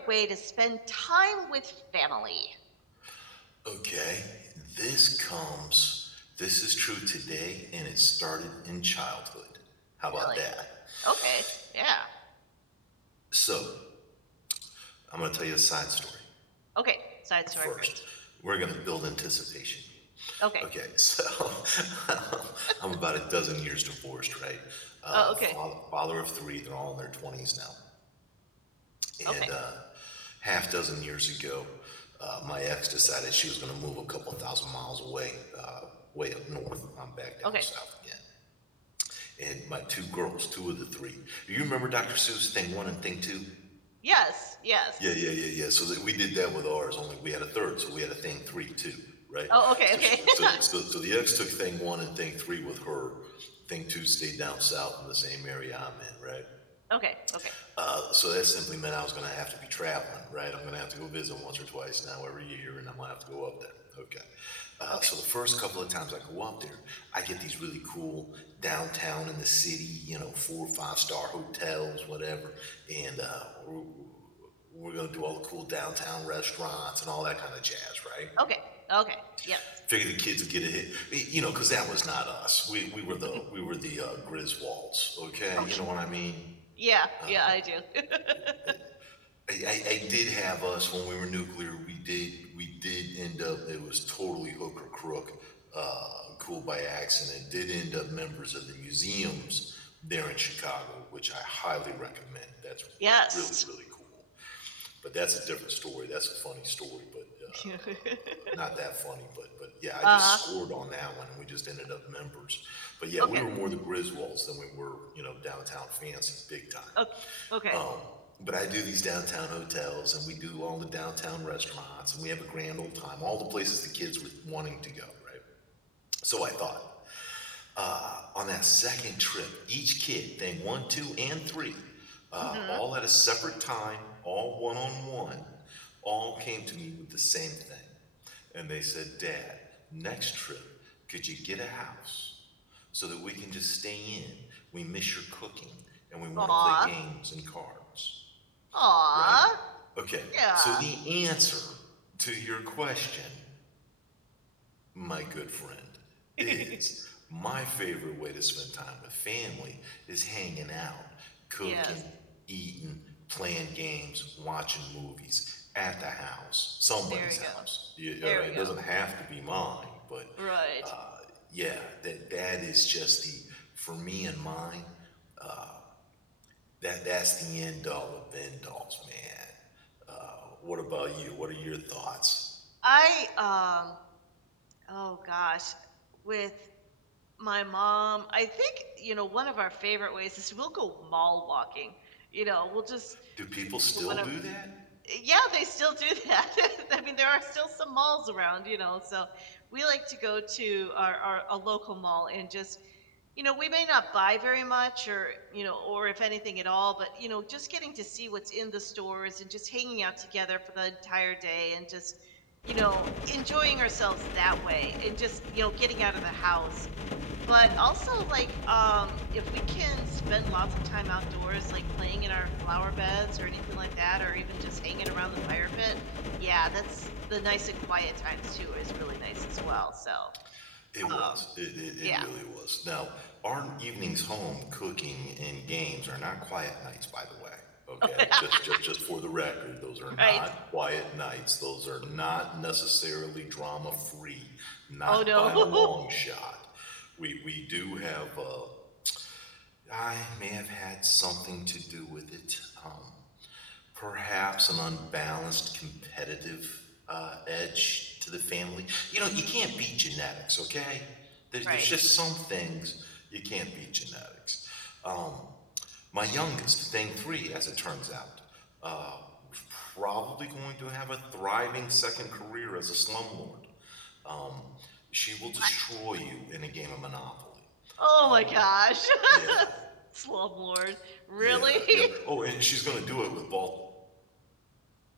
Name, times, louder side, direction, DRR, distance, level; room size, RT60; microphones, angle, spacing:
voice 1, 0.0-2.6 10.2-10.4 11.0-11.4 11.7-12.1 16.8-17.0 17.3-17.7 20.4-20.6 25.1-25.5 29.3-29.5 37.4-37.6 44.0-44.9 49.5-50.6 56.9-57.2 64.9-65.0 78.4-78.6 78.9-79.2 79.5-79.6 85.6-85.8 86.8-88.8 103.0-103.6 107.5-108.8 110.0-110.4 113.3-113.4 117.0-117.1 117.5-117.8 132.5-132.8 146.4-146.9 148.7-149.6 150.3-150.8 161.6-162.0 167.1-167.6 168.2-168.7 170.4-170.8 182.8-184.0 184.9-185.7 186.2-186.5 187.4-191.9 192.3-193.1 194.1-194.3 195.0-202.7 203.4-212.0 212.7-216.7 217.5-226.0 226.4-226.8 227.3-229.3 229.6-230.3 231.0-231.4 232.0-232.3 238.0-238.6 240.2-240.4 245.0-245.9 261.6-261.9 275.6-275.7 278.0-279.7 280.1-280.9 281.3-282.1, right 6 dB, 80° right, 11 dB, 1.1 m, -27 dB
voice 2, 3.0-9.5 10.0-10.6 10.9-11.6 13.3-13.7 14.7-16.2 17.6-19.8 20.2-27.7 29.2-38.2 39.1-43.4 44.7-49.0 49.3-56.4 57.4-78.3 79.4-86.4 87.2-87.4 89.0-89.1 89.5-102.9 103.3-103.8 104.4-108.1 108.5-118.0 118.4-125.4 126.2-126.8 127.0-137.8 138.2-139.5 139.9-142.3 142.7-145.8 146.1-148.1 148.7-148.8 149.2-149.4 150.0-150.3 150.5-151.8 152.1-153.4 154.9-155.9 156.4-162.1 162.5-163.0 163.3-175.1 175.4-175.8 176.8-179.5 179.8-182.4 193.4-194.7 230.5-248.7 249.0-253.1 253.4-265.4 265.8-268.3 268.5-273.6 273.8-277.6 277.8-278.4 279.3-279.7 281.4-283.7, equal, 10° left, 4 dB, 4.6 m, -34 dB
sound 1, 212.6-229.8, left 2 dB, 30° left, 0.7 m, -37 dB
23.5 x 19.0 x 8.2 m, 1.0 s
head